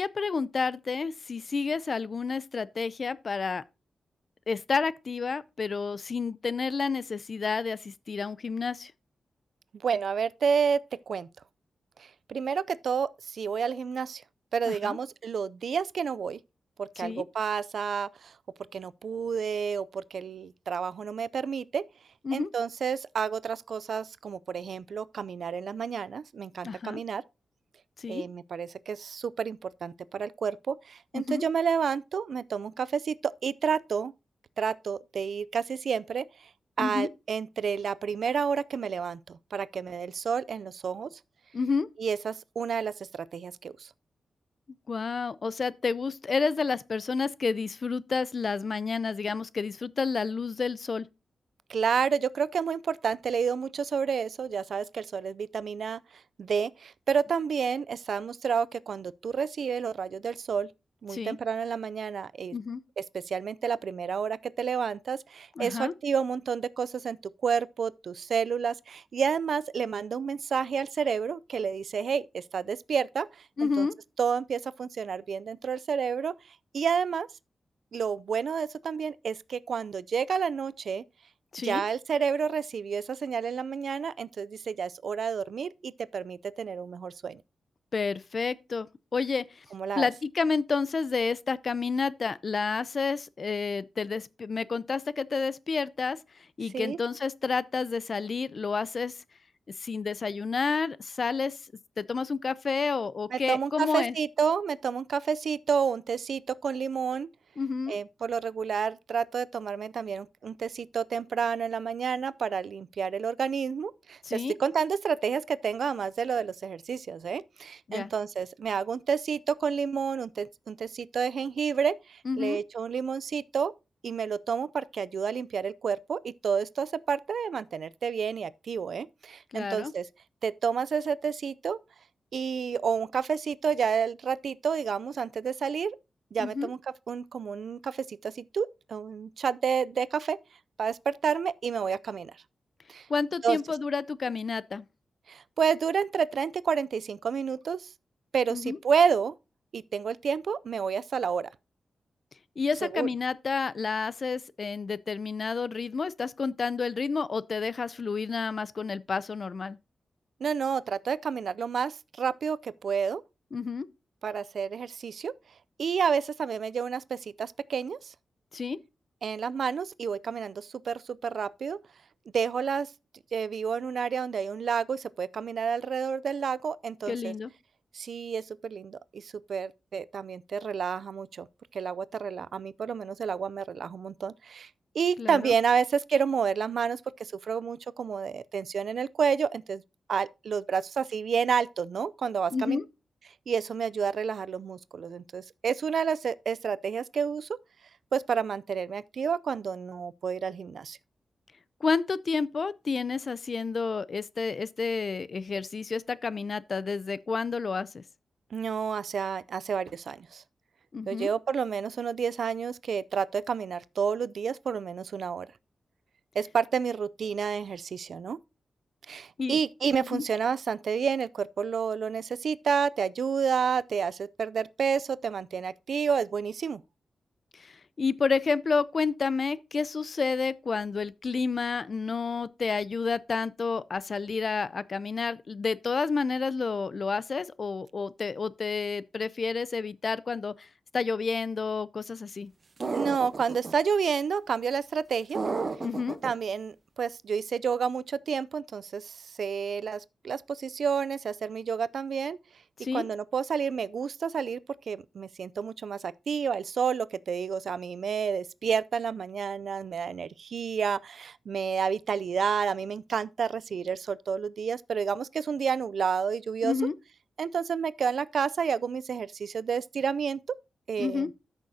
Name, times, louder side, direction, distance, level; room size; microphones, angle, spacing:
voice 1, 0.0-3.6 4.5-8.9 14.7-15.0 17.0-17.2 22.2-22.5 26.6-27.0 28.0-28.2 31.1-31.4 36.8-37.1 41.5-41.9 44.9-51.1 61.1-61.4 62.5-62.8 65.6-65.9 73.6-73.9 81.5-81.8 87.9-88.9 89.1-89.6 90.0-96.2 96.6-99.2 99.8-101.6 102.0-104.1 107.6-108.0 114.3-114.5 117.9-118.1 122.3-122.6 129.5-129.9 136.4-136.7 143.1-144.9 148.5-148.8 152.6-159.8 163.5-163.9 168.5-168.8 177.1-177.5 185.2-185.5 192.5-192.9 201.8-208.0 210.9-211.3 219.4-219.6 220.0-220.2 227.5-240.7 240.9-242.5 245.8-246.2 252.8-253.0 266.6-266.9 271.0-271.3, left 4 dB, 50° left, 0.5 m, -30 dB
voice 2, 9.8-10.8 11.1-11.3 12.0-14.2 14.5-16.4 16.8-18.3 18.7-21.8 22.3-27.2 28.1-34.1 34.6-36.3 36.8-41.1 42.0-43.9 51.7-56.0 56.4-60.7 61.0-62.5 63.3-67.2 67.4-73.3 73.6-73.9 74.2-76.3 76.7-77.3 77.9-81.0 81.6-87.4 89.7-90.1 96.7-97.0 103.3-107.3 107.9-123.7 124.0-130.1 130.4-131.8 132.3-136.0 136.3-136.8 137.1-140.4 140.8-142.3 142.9-143.1 143.4-143.6 145.3-147.9 148.3-149.3 149.7-151.5 152.8-153.1 160.4-163.2 164.2-165.3 165.8-168.1 169.2-171.8 172.3-172.9 173.3-177.3 177.9-181.5 181.7-184.7 184.9-189.8 190.1-192.8 193.5-197.5 198.1-201.0 208.5-210.4 211.1-215.5 216.4-218.4 219.1-226.8 242.9-245.4 246.2-252.4 252.9-254.6 254.9-266.7 267.4-270.6 270.9-271.3, right 6 dB, 70° right, 0.4 m, -30 dB
sound 1, 242.8-243.7 245.4-246.3, right 4 dB, 45° right, 1.0 m, -31 dB
13.0 x 6.3 x 2.7 m
wide cardioid pair, 100°, 0 cm